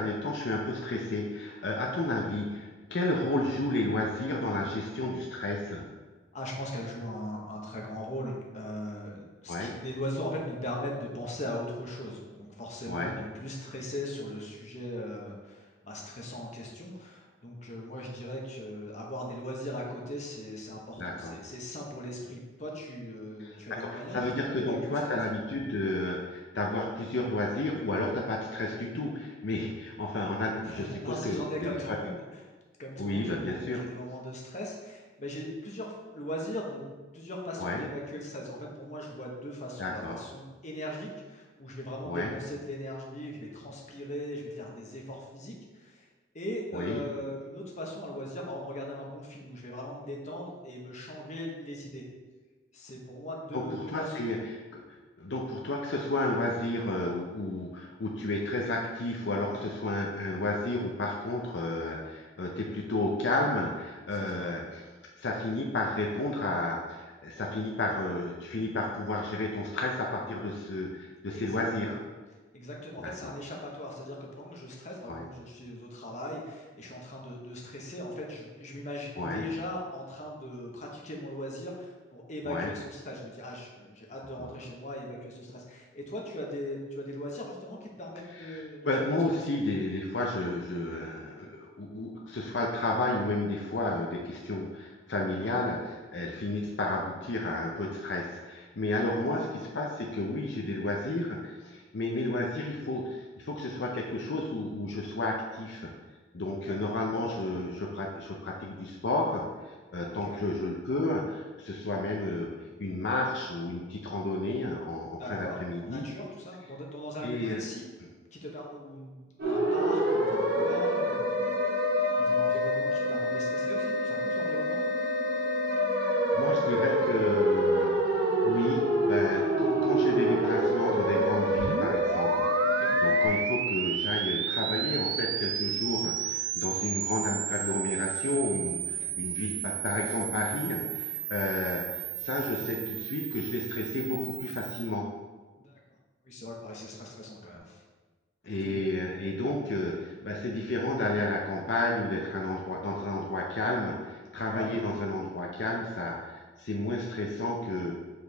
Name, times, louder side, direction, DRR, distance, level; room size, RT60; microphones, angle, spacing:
voice 1, 0.0-5.8 9.5-9.8 12.8-13.1 21.0-21.3 23.4-31.9 33.0-33.8 37.6-37.8 39.8-40.2 42.0-42.3 46.7-47.0 53.5-54.8 55.2-64.9 65.2-72.0 73.0-73.3 75.1-75.2 79.2-79.4 82.4-82.7 84.4-84.5 88.3-105.9 106.3-112.5 112.8-116.0 117.2-117.6 126.1-127.9 128.4-145.1 148.4-158.0, left 2 dB, 70° left, -1 dB, 0.6 m, -32 dB
voice 2, 6.3-25.0 30.6-32.2 32.8-36.9 37.1-46.1 46.3-52.1 52.7-54.3 59.4-59.7 64.1-64.5 71.3-71.9 72.5-89.0 95.4-95.5 99.3-99.5 102.1-102.2 106.6-107.5 110.1-110.4 115.2-117.9 118.3-121.5 122.2-124.8 132.8-132.9 136.5-136.6 139.0-139.1 145.6-145.8 146.2-147.8 148.4-148.9 154.5-154.7, left 1 dB, 40° left, -1 dB, 1.1 m, -39 dB
sound 1, 119.4-133.3, equal, 55° right, 1.3 m, -26 dB
sound 2, 131.6-144.9, right 10 dB, 85° right, 0.3 m, -33 dB
6.6 x 4.6 x 3.4 m, 1.3 s
head